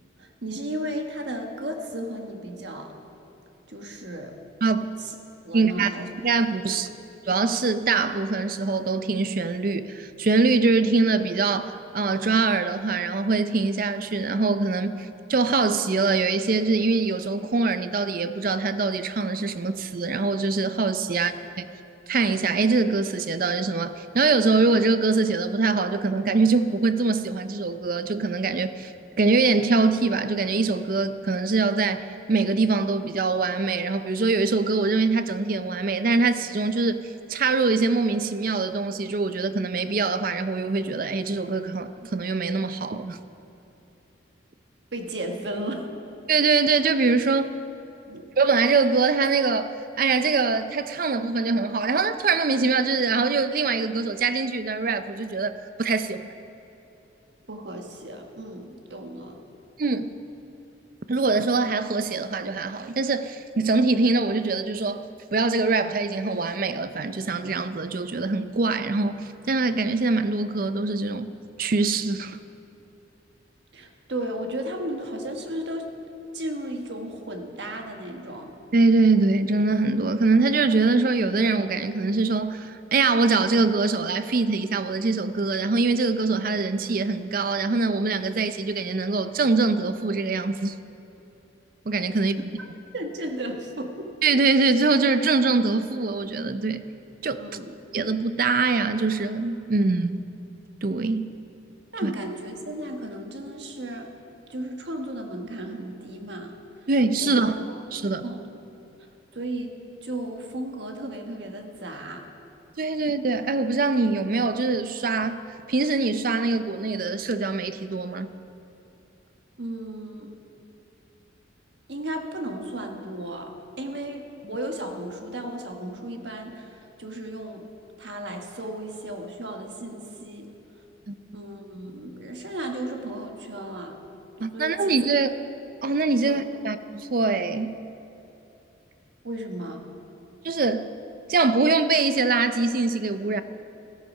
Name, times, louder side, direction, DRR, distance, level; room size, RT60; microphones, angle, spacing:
voice 1, 0.2-2.9 3.7-4.3 5.0-5.1 5.4-6.1 6.7-6.8 44.9-45.9 48.1-48.3 57.5-59.4 73.7-75.9 76.3-78.5 92.9-94.1 97.4-97.7 101.9-104.1 104.5-106.5 107.2-107.4 108.2-108.5 109.0-109.7 110.0-112.3 119.6-120.3 121.9-123.5 123.8-127.7 128.0-130.5 131.3-134.0 134.5-134.9 136.2-136.4 139.2-139.8, right 1 dB, 65° right, 3 dB, 1.4 m, -34 dB
voice 2, 5.5-5.9 6.2-6.9 7.3-21.3 21.6-21.7 22.1-28.9 29.2-37.0 37.3-43.2 46.3-47.5 48.4-56.2 59.8-60.1 61.1-65.0 65.3-71.3 71.6-72.4 78.7-90.8 91.9-92.5 94.2-96.9 97.2-97.4 97.9-100.2 100.8-101.4 102.0-102.1 106.9-108.2 112.8-118.3 131.1-131.2 134.4-135.3 135.8-137.8 140.4-140.9 141.3-143.4, right 3 dB, 50° right, 11 dB, 0.5 m, -23 dB
13.5 x 13.5 x 5.4 m, 2.8 s
head